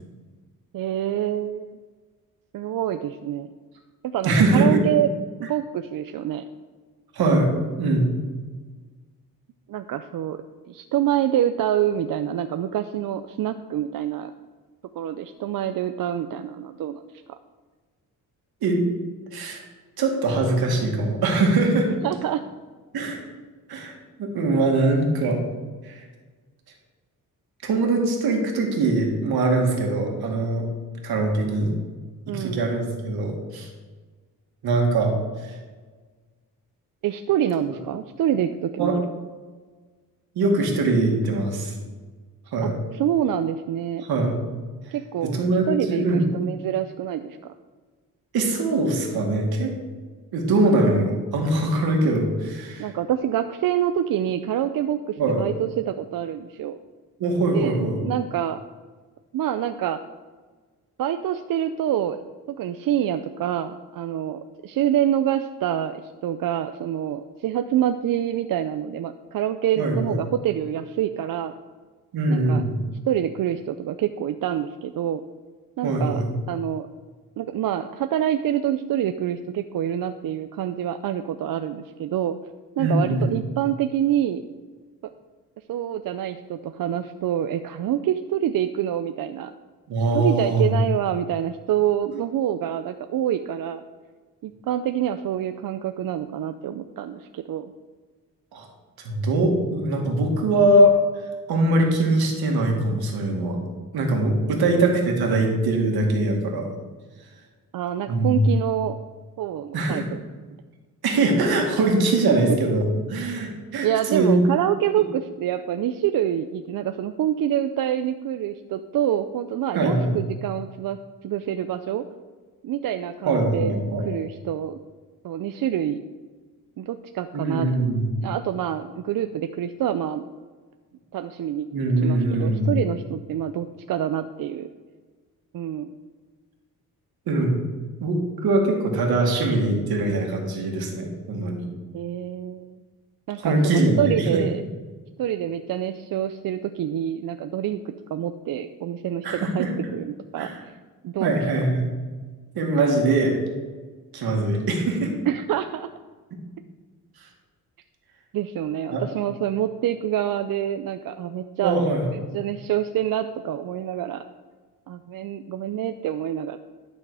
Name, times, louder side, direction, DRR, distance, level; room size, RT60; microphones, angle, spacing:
voice 1, 0.7-1.7 2.5-3.5 4.1-5.1 5.4-6.4 9.7-10.4 10.7-14.3 15.0-17.0 22.0-22.4 32.3-32.7 37.0-39.1 42.6-44.0 44.9-45.4 45.7-47.4 52.8-56.8 57.5-58.6 59.3-60.0 61.0-62.2 62.6-71.5 72.3-72.6 73.1-75.2 75.8-76.9 77.4-82.4 82.8-84.4 85.7-89.5 90.1-93.8 94.4-97.7 104.5-104.9 107.7-109.0 109.4-110.2 113.8-121.0 121.2-122.0 122.6-124.8 125.2-126.0 126.8-127.9 128.2-130.2 131.1-131.7 132.0-134.7 135.5-135.9 141.9-142.8 143.3-144.6 145.2-150.7 151.0-151.3 155.3-155.9 158.3-161.8 162.1-164.2 164.9-166.6, right 11 dB, 65° right, 9 dB, 0.5 m, -26 dB
voice 2, 4.2-4.8 7.1-7.5 7.8-8.1 18.6-18.8 19.3-19.6 20.0-21.9 22.9-23.2 23.7-23.9 24.2-25.4 25.8-26.0 27.6-30.7 31.0-31.7 32.3-33.7 34.6-35.1 35.4-35.5 38.8-39.0 40.4-41.7 42.5-42.7 44.1-44.3 45.2-46.2 48.3-49.7 50.3-52.9 55.2-55.4 57.2-58.0 69.8-70.2 72.1-72.8 75.8-76.3 82.8-83.3 89.9-90.7 98.5-98.6 99.0-100.9 101.5-103.6 103.9-106.7 108.1-108.5 109.7-110.0 111.0-114.4 119.7-120.2 123.3-124.1 127.3-128.1 131.7-132.8 137.3-137.5 138.0-141.7 143.4-144.4 149.2-149.7 150.4-150.5 151.2-151.9 152.6-153.4 154.1-155.1 158.9-159.0 161.6-162.0, right 2 dB, 85° right, 1 dB, 2.1 m, -22 dB
11.5 x 6.3 x 4.9 m, 1.4 s
cardioid pair, 115°, 37 cm